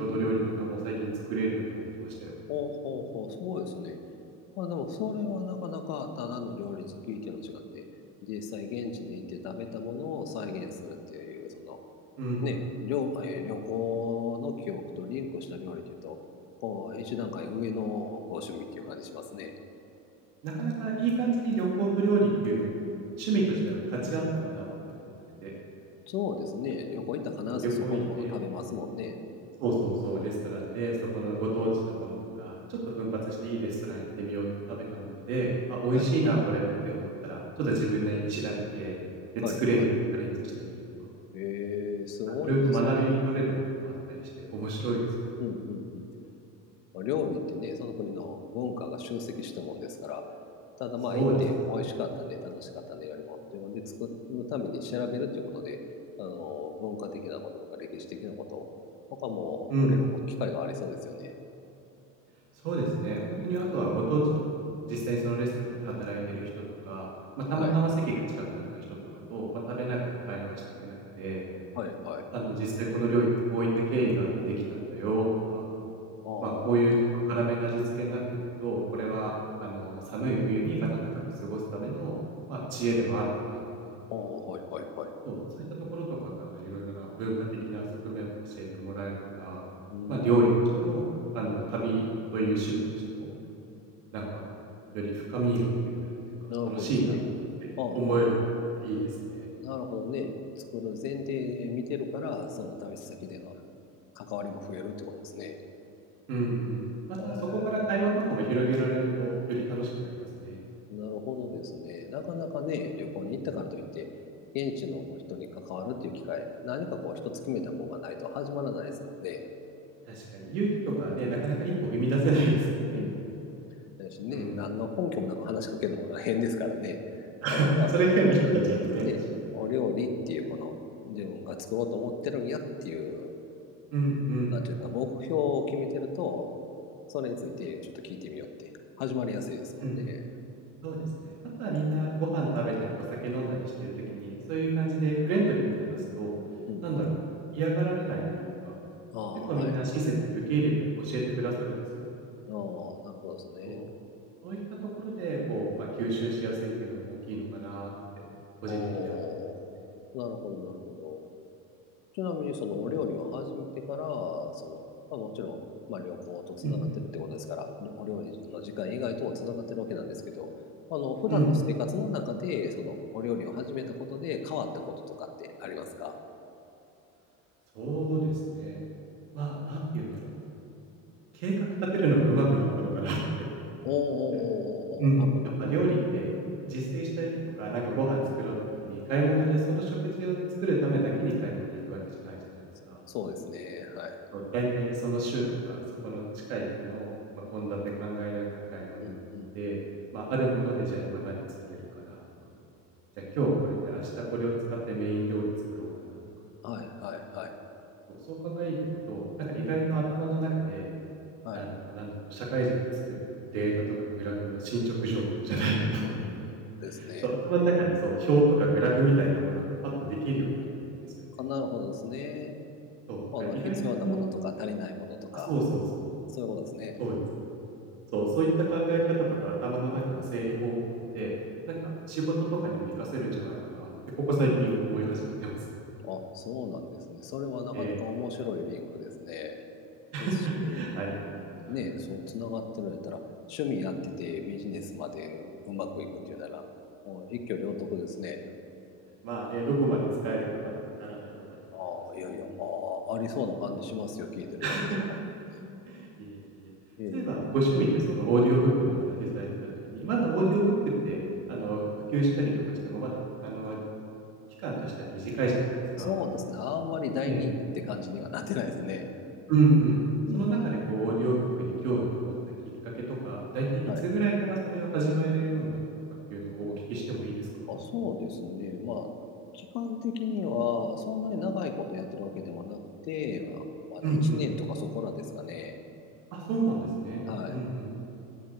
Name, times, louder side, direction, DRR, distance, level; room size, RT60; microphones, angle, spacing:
voice 1, 0.0-2.3 12.2-12.4 20.4-22.8 23.2-24.7 25.4-25.5 27.4-28.3 29.6-39.0 39.3-40.3 40.6-40.7 42.5-44.2 44.5-45.1 51.1-51.3 51.7-51.8 59.7-60.0 62.6-64.5 64.9-66.5 66.8-67.1 67.4-67.9 68.5-68.6 69.3-70.5 70.8-71.4 72.3-75.6 76.4-76.9 77.2-78.2 78.6-79.3 79.6-80.9 81.4-82.2 82.5-83.6 85.3-85.6 85.9-89.6 90.1-90.5 90.8-91.0 91.3-92.0 92.3-93.3 94.1-94.4 94.9-95.7 96.2-96.3 96.7-97.2 97.9-99.5 106.3-110.6 120.1-123.0 124.3-124.5 127.4-127.7 127.9-129.0 133.9-134.5 139.8-140.0 140.8-141.3 141.6-146.3 146.8-147.1 147.5-148.7 149.5-152.0 153.7-153.8 154.4-154.6 155.0-158.2 158.6-159.2 166.6-166.9 171.3-171.5 177.7-178.8 179.3-180.4 181.3-183.2 185.0-185.2 185.6-186.3 186.6-188.5 188.8-192.6 192.9-193.0 194.3-197.1 197.5-199.3 199.5-199.8 200.1-202.2 203.3-205.9 208.3-208.8 209.1-210.9 211.5-213.3 213.5-216.1 217.0-221.3 223.1-223.2 223.5-224.3 225.3-226.0 227.0-227.2 228.1-231.3 231.7-235.5 237.7-238.0 240.1-241.8 249.2-251.3 254.6-255.0 255.9-256.7 257.1-261.2 261.5-263.8 264.6-266.1 267.2-267.4 269.5-270.0 270.3-272.3 272.8-275.8 276.3-277.7 284.0-284.4 286.3-287.9, right 2 dB, 85° right, -3 dB, 2.7 m, -29 dB
voice 2, 2.5-4.0 4.6-7.8 8.2-11.8 12.4-16.2 16.6-19.5 26.1-29.2 35.9-36.1 39.4-39.9 41.3-43.2 45.4-46.0 46.9-50.2 50.8-55.9 56.2-58.6 59.2-60.1 60.4-61.3 67.6-67.8 71.7-72.2 76.2-76.8 84.1-85.1 89.9-90.4 96.5-97.2 97.8-98.2 99.6-103.6 104.1-105.6 107.2-107.7 110.9-114.1 114.5-119.4 122.9-123.5 124.0-127.3 127.5-127.9 129.0-129.2 129.5-130.7 131.0-133.3 134.5-136.5 137.1-138.7 139.0-140.2 146.7-147.1 149.1-149.7 152.5-153.8 158.7-159.5 160.1-161.2 162.1-164.8 165.1-165.6 165.9-170.5 170.9-176.2 183.8-185.8 193.1-194.2 199.0-199.5 206.6-207.5 211.4-211.7 215.8-217.3 221.4-222.5 223.3-225.5 226.4-227.0 234.4-235.1 236.0-239.6 240.2-240.8 241.7-243.2 243.5-246.7 247.0-248.4 251.7-255.0 257.0-257.5 266.0-269.1 270.3-270.7 273.9-274.0 277.7-279.1 279.5-282.8 283.1-285.8 287.3-287.6, left 6 dB, 80° left, 5 dB, 1.6 m, -34 dB
16.5 x 7.4 x 8.4 m, 3.0 s
supercardioid pair, 105°, 41 cm